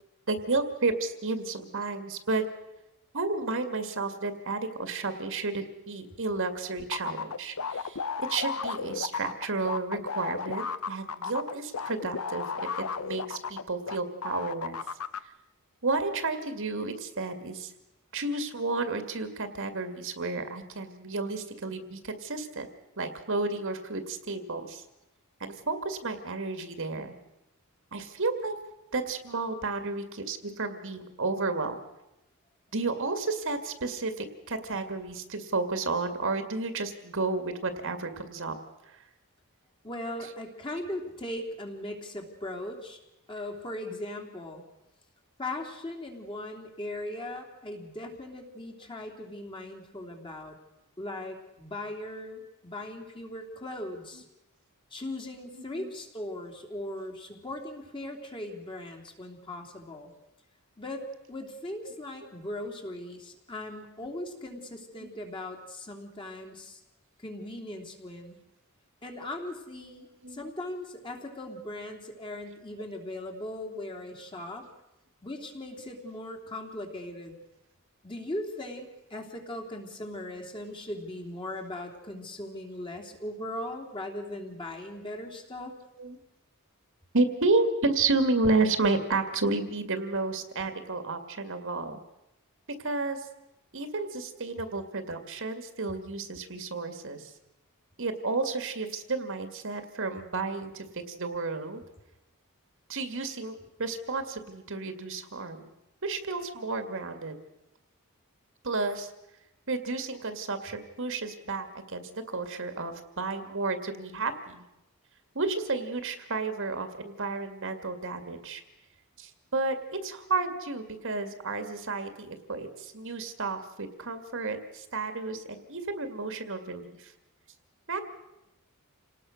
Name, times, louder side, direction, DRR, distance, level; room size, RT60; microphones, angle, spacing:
voice 1, 0.3-2.5 3.1-14.8 15.2-15.3 15.8-17.7 18.1-22.7 23.0-24.8 25.4-27.2 27.9-28.6 28.9-31.8 32.7-38.6 38.9-39.0 40.2-40.3 54.1-54.2 55.5-55.9 61.8-61.9 65.0-65.1 70.2-70.5 86.0-86.2 87.1-92.0 92.8-93.2 93.7-97.3 98.0-101.8 102.9-105.6 106.0-107.4 108.6-109.1 109.7-114.7 115.3-118.6 119.2-125.4 125.7-127.1 127.9-128.0, right 3 dB, 60° right, 9 dB, 2.1 m, -31 dB
sound 1, 6.9-14.0 14.2-15.2, left 5 dB, 75° left, 0.9 m, -33 dB
voice 2, 39.8-43.0 43.3-44.6 45.4-50.6 51.0-54.2 54.9-60.1 60.8-66.8 67.2-68.4 69.0-74.7 75.2-77.4 78.0-85.7, left 1 dB, 25° left, 3 dB, 3.3 m, -39 dB
28.5 x 19.0 x 6.4 m, 0.94 s
head